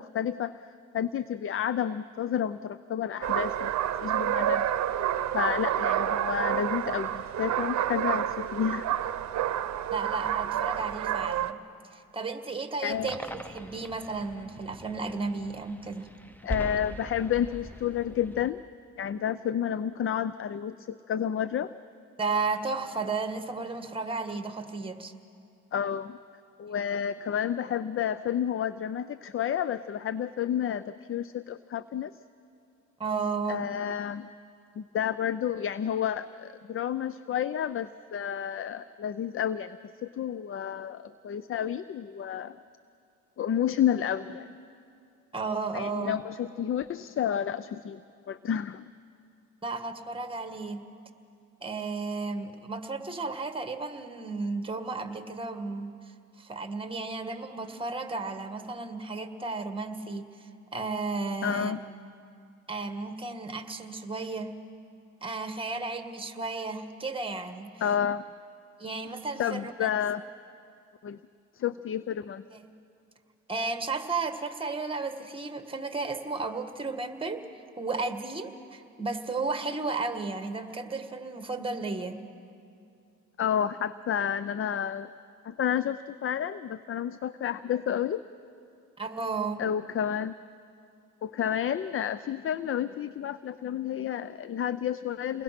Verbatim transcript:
مختلفة، فأنتِ بتبقي قاعدة منتظرة ومترقبة الأحداث ما بتحسيش بملل، فلأ يعني هو لذيذ أوي، فكرته محتاجة تشوفيه. لا لا هتفرج عليه فعلا. طب انت ايه طيب آآ تاني بتحبيه مثلا في الافلام الاجنبي او كده؟ آآ باحب Interstellar جدًا، يعني ده فيلم أنا ممكن أقعد أrewatch كذا مرّة. ده تحفة، ده لسه برضه متفرجة عليه، ده خطير. آه، وكمان باحب فيلم هو dramatic شوية، بس باحب فيلم The Pursuit of Happiness. اه آآ ده برضه يعني هو دراما شوية بس لذيذ أوي، يعني قصته كويسة أوي و وemotional أوي يعني. اه فيعني لو اه ما شُفتيهوش لأ شوفيه برضه. لا هتفرج عليه. آم، ما اتفرجتش على حاجة تقريبا دراما قبل كده م- في أجنبي، يعني أنا دايما بتفرج على مثلا حاجات رومانسي. آه، آه، آه، ممكن أكشن شوية، آه، خيال علمي شوية كده يعني. آه. يعني مثلا في طب الرومانسي. قولي، شُفتِ إيه في الرومانسي؟ آه، مش عارفة اتفرجتي عليه ولا لأ، بس في فيلم كده اسمه A Walk to Remember. هو قديم بس هو حلو قوي، يعني ده بجد الفيلم المفضل ليا. آه، حاسة إن أنا حاسة إن أنا شُفته فعلًا، بس أنا مش فاكرة أحداثه أوي. اه وكمان وكمان في فيلم لو أنتِ ليكِ بقى في الأفلام اللي هي الهادية شوية اللي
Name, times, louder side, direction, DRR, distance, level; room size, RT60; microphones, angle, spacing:
voice 1, 0.0-3.7 4.0-4.7 5.3-8.8 12.8-13.1 16.4-18.6 19.0-21.7 25.7-26.2 26.6-32.2 33.5-34.3 34.8-42.6 43.4-44.5 45.7-48.0 48.3-48.8 61.4-61.8 67.8-68.2 69.4-70.2 71.0-71.2 71.5-72.4 83.4-85.1 85.4-88.2 89.6-90.3 91.2-95.4, left 9 dB, 45° left, 15 dB, 0.5 m, -30 dB
sound 1, 3.2-11.5, right 11 dB, 65° right, 0.8 m, -29 dB
voice 2, 9.9-11.6 11.9-16.1 22.2-25.1 33.0-33.7 45.3-46.2 49.6-50.8 51.6-55.9 56.4-61.8 62.7-64.5 65.2-67.7 68.8-69.9 72.5-72.7 73.5-77.4 77.8-82.2 89.0-89.6, right 3 dB, 15° right, 8 dB, 1.6 m, -33 dB
sound 2, 12.9-18.5, equal, 5° left, 1.0 m, -41 dB
28.5 x 21.0 x 5.9 m, 2.5 s
cardioid pair, 90°, 30 cm